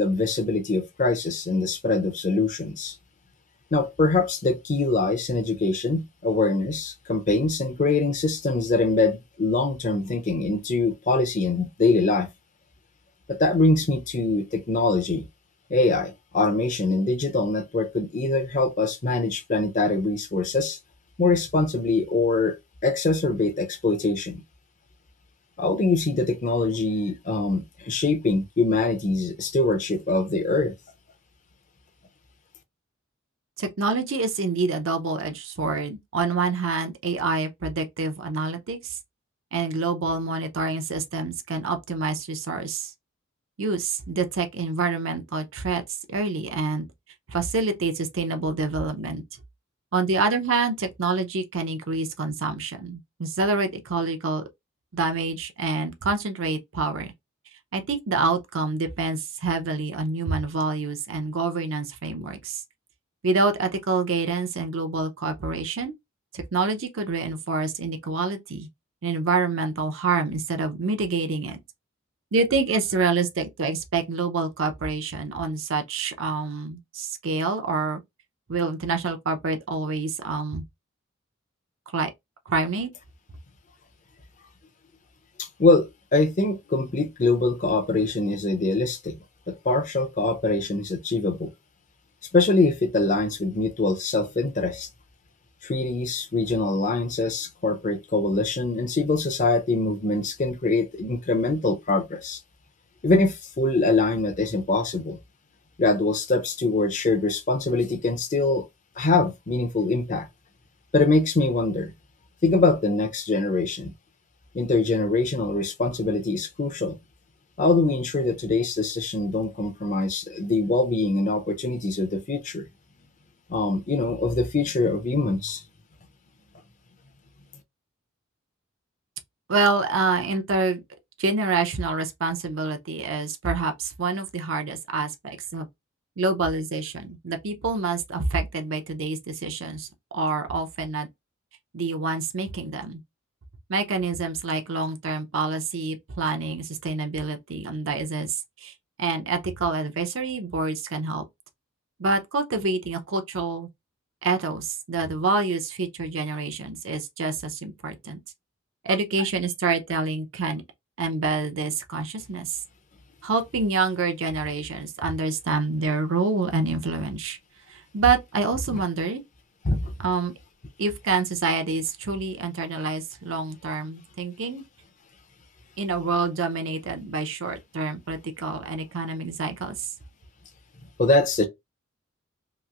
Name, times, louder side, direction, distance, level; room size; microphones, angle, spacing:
voice 1, 0.0-3.0 3.7-12.3 13.3-15.3 15.7-20.8 21.2-22.6 22.8-24.4 25.6-30.7 85.4-89.2 89.5-91.5 92.3-94.9 95.6-102.4 103.0-105.2 105.8-108.6 109.0-110.3 110.9-111.9 112.4-113.9 114.5-117.0 117.6-122.6 123.5-125.6 168.7-168.8 169.6-169.9 181.0-181.5, left 3 dB, 40° left, 0.6 m, -23 dB
voice 2, 33.6-39.0 39.5-42.9 43.6-45.8 46.1-46.9 47.3-49.2 49.9-54.4 54.9-57.1 57.7-62.6 63.2-65.9 66.3-68.7 69.0-71.6 72.3-78.0 78.5-80.6 81.9-82.1 82.5-82.9 129.5-130.8 131.2-135.7 136.2-139.9 140.1-141.1 141.7-143.0 143.7-148.7 149.0-151.2 152.0-153.7 154.2-158.2 158.8-160.6 161.0-162.6 163.2-167.4 167.7-169.2 170.0-170.3 170.8-174.6 175.8-179.9, right 3 dB, 75° right, 0.6 m, -27 dB
3.0 x 2.9 x 2.4 m
head